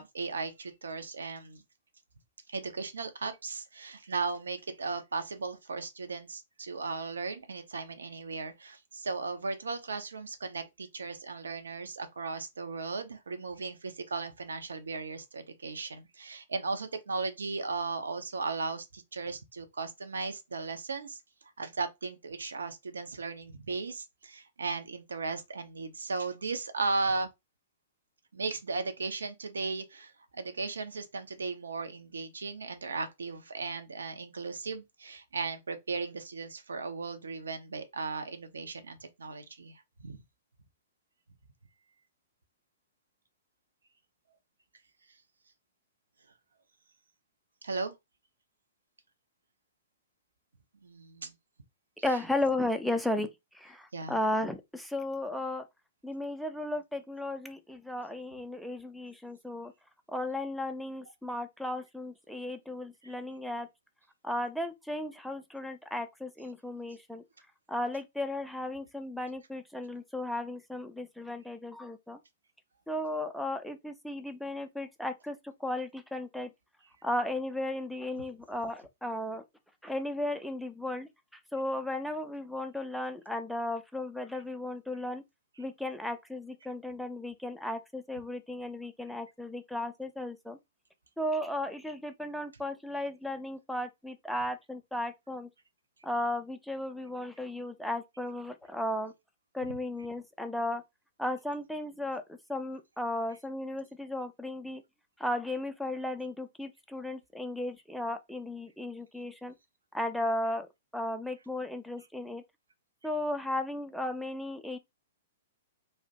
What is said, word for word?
A I tutors and educational apps now make it uh, possible for students to uh, learn anytime and anywhere. So, uh, virtual classrooms connect teachers and learners across the world, removing physical and financial barriers to education. And also, technology uh, also allows teachers to customize the lessons, adapting to each uh, student's learning pace and interest and needs. So, this uh, makes the education today education system today more engaging, interactive, and uh, inclusive, and preparing the students for a world driven by uh, innovation and technology. Hello. Mm, Yeah, hello. Hi. Yeah, sorry. yeah. Uh, so uh, the major role of technology is uh, in, in education. So online learning, smart classrooms, A I tools, learning apps, uh, they've changed how students access information. Uh, like they are having some benefits and also having some disadvantages also. So, uh, if you see the benefits, access to quality content uh, anywhere in the any uh, uh, anywhere in the world. So, whenever we want to learn, and uh, from whether we want to learn, we can access the content and we can access everything, and we can access the classes also. So, uh, it is depend on personalized learning paths with apps and platforms, uh, whichever we want to use as per our uh, convenience and. Uh, uh, sometimes uh, some uh, some universities offering the uh, gamified learning to keep students engaged uh, in the education and uh, uh, make more interest in it. So having uh, many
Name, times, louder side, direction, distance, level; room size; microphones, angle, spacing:
voice 1, 0.0-1.6 2.5-21.2 21.6-27.3 28.3-40.2 47.6-47.9 50.8-51.3 53.9-54.2 63.0-63.1 99.6-99.7, right 4 dB, 70° right, 0.4 m, -36 dB
voice 2, 52.0-53.3 53.5-55.7 56.0-59.7 60.1-63.7 64.2-67.2 67.7-72.2 72.9-76.5 77.0-79.4 79.8-81.1 81.5-85.2 85.6-90.6 91.2-95.5 96.0-99.1 99.5-100.8 101.2-104.8 105.2-109.5 109.9-112.4 113.0-114.8, left 1 dB, ahead, 0.3 m, -35 dB
2.4 x 2.1 x 2.6 m
figure-of-eight pair, 110°, 0 cm